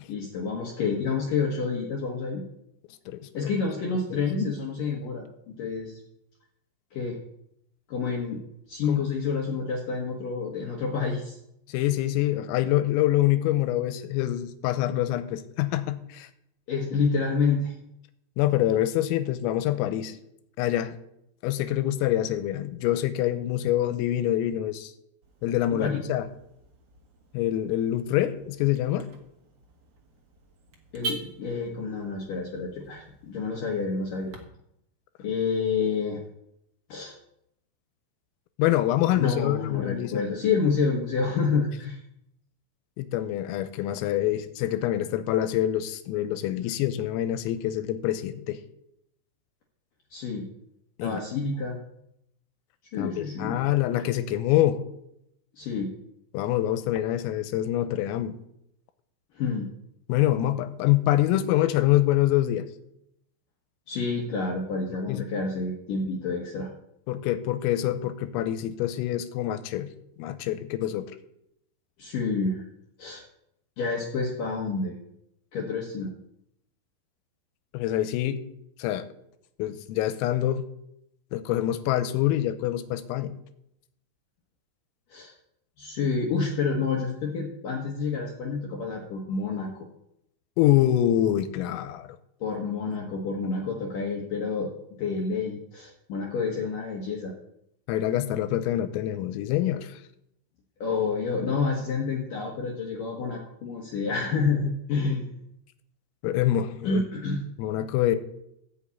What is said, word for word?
Listo, vamos que, digamos que ocho días, vamos ahí. Dos, tres, Es que cuatro, digamos que cinco, los trenes, seis. eso no se demora. Entonces, que como en cinco o ¿Cómo? seis horas uno ya está en otro, en otro país. Sí, sí, sí. Ahí lo, lo, lo único demorado es, es pasar los Alpes. Es literalmente. No, pero de resto sí, pues vamos a París. Allá. ¿A usted qué le gustaría hacer? Vean, yo sé que hay un museo divino, divino, es el de la Mona ¿Cuál? Lisa, el, el Louvre, ¿es que se llama? El, eh, como- no, no, espera, espera. Yo, yo no lo sabía, yo no lo sabía. Eh, Bueno, vamos al Museo de no, la no Mona Lisa. recuerdo. Sí, el museo, el museo. Y también, a ver, ¿qué más hay? Sé que también está el Palacio de los, de los Elíseos, una vaina así, que es el del presidente. Sí, la Y basílica. Sí, sí, también, sí. ah, la, la que se quemó. Sí. Vamos, vamos también a esa, esa es Notre Dame. Hmm. Bueno, vamos a Pa- en París nos podemos echar unos buenos dos días. Sí, claro, parece vamos a quedarse tiempito extra. Porque, porque eso, porque Parisito sí es como más chévere, más chévere que los otros. Sí. Ya después, ¿para dónde? ¿Qué otro destino? Pues ahí sí, o sea, pues ya estando, nos cogemos para el sur y ya cogemos para España. Sí, uff, pero no, yo creo que antes de llegar a España toca pasar por Mónaco. Uy, claro. Por Mónaco, por Mónaco toca ir, pero de ley. Mónaco debe ser una belleza. A ir a gastar la plata que no tenemos, sí, señor. Obvio, no, así se han intentado, pero yo llego a Mónaco como sea. Eh, Mo- eh, Mónaco,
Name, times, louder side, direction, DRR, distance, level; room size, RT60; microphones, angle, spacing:
voice 1, 0.1-2.4 3.3-5.3 5.6-6.0 6.9-7.2 7.9-8.4 8.7-11.4 16.7-17.8 25.7-26.0 30.9-34.3 35.2-36.2 36.9-37.1 39.1-42.0 50.1-50.5 51.0-51.8 52.9-53.6 55.5-55.9 59.4-59.7 63.9-66.7 72.0-72.7 73.0-73.2 73.8-74.9 75.5-76.1 85.1-85.3 85.8-89.9 92.4-94.7 95.0-97.3 100.8-105.3 106.8-107.4, left 4 dB, 70° left, -1 dB, 2.1 m, -28 dB
voice 2, 3.1-3.5 4.1-4.2 8.9-9.0 11.7-16.3 18.4-20.2 20.6-21.0 21.4-24.9 25.4-26.2 27.3-29.1 38.6-40.2 43.0-48.6 51.0-51.2 53.0-54.8 56.3-58.3 60.1-62.7 65.1-65.2 67.1-69.9 70.2-71.1 77.7-78.4 78.8-79.1 79.6-80.6 81.3-83.4 90.6-92.1 97.9-100.0 106.2-107.0 107.6-108.2, left 13 dB, 90° left, 11 dB, 3.5 m, -25 dB
Car / Alarm, 25.2-34.4, right 3 dB, 80° right, 1.4 m, -44 dB
15.0 x 5.9 x 8.4 m, 0.79 s
omnidirectional pair, 5.9 m